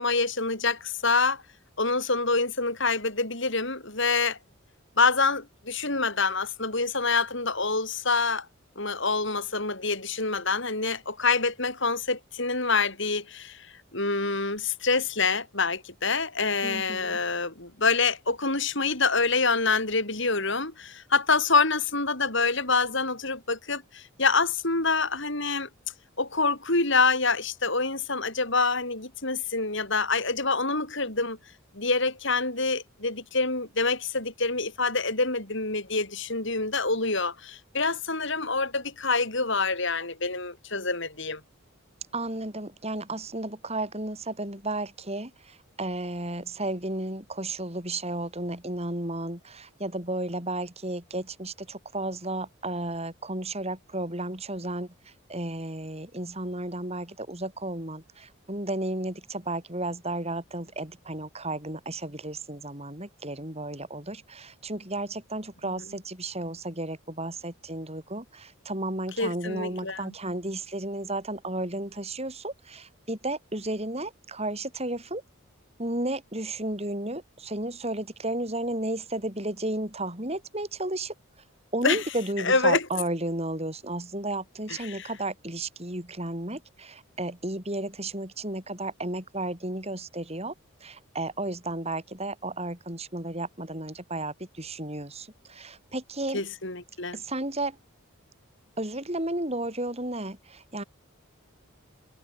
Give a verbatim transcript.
yaşanacaksa onun sonunda o insanı kaybedebilirim ve bazen düşünmeden aslında bu insan hayatımda olsa mı olmasa mı diye düşünmeden hani o kaybetme konseptinin verdiği ım, stresle belki de Hı hı. eee, böyle o konuşmayı da öyle yönlendirebiliyorum. Hatta sonrasında da böyle bazen oturup bakıp ya aslında hani cık, o korkuyla ya işte o insan acaba hani gitmesin ya da ay acaba onu mu kırdım diyerek kendi dediklerim demek istediklerimi ifade edemedim mi diye düşündüğümde oluyor. Biraz sanırım orada bir kaygı var yani benim çözemediğim. Anladım. Yani, aslında bu kaygının sebebi belki, eee, sevginin koşullu bir şey olduğuna inanman ya da, böyle, belki geçmişte çok fazla, eee, konuşarak problem çözen, eee, insanlardan belki de uzak olman. Bunu deneyimledikçe belki biraz daha rahat ol edip, hani, o kaygını aşabilirsin zamanla. Dilerim böyle olur. Çünkü gerçekten çok rahatsız edici bir şey olsa gerek bu bahsettiğin duygu. Tamamen kendin Kesinlikle. olmaktan, kendi hislerinin zaten ağırlığını taşıyorsun. Bir de üzerine karşı tarafın ne düşündüğünü, senin söylediklerin üzerine ne hissedebileceğini tahmin etmeye çalışıp onun bir de duygusal Evet. ağırlığını alıyorsun. Aslında yaptığın şey ne kadar ilişkiyi yüklenmek, eee, iyi bir yere taşımak için ne kadar emek verdiğini gösteriyor. Eee, o yüzden belki de o ağır konuşmaları yapmadan önce bayağı bir düşünüyorsun. Peki, Kesinlikle. sence özür dilemenin doğru yolu ne? Yani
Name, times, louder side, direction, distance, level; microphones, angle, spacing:
voice 1, 0.0-1.4 1.8-4.4 5.0-8.5 8.8-13.7 13.9-25.7 26.2-31.4 31.7-41.4 69.2-70.1 81.8-82.0 82.4-82.9 84.7-85.1 96.3-97.2, left 4 dB, 60° left, 7.3 m, -26 dB
voice 2, 16.6-17.2 42.1-54.9 55.3-75.2 75.8-81.1 81.7-90.5 90.8-96.4 97.1-97.8 98.8-100.8, right 2 dB, 30° right, 7.4 m, -33 dB
head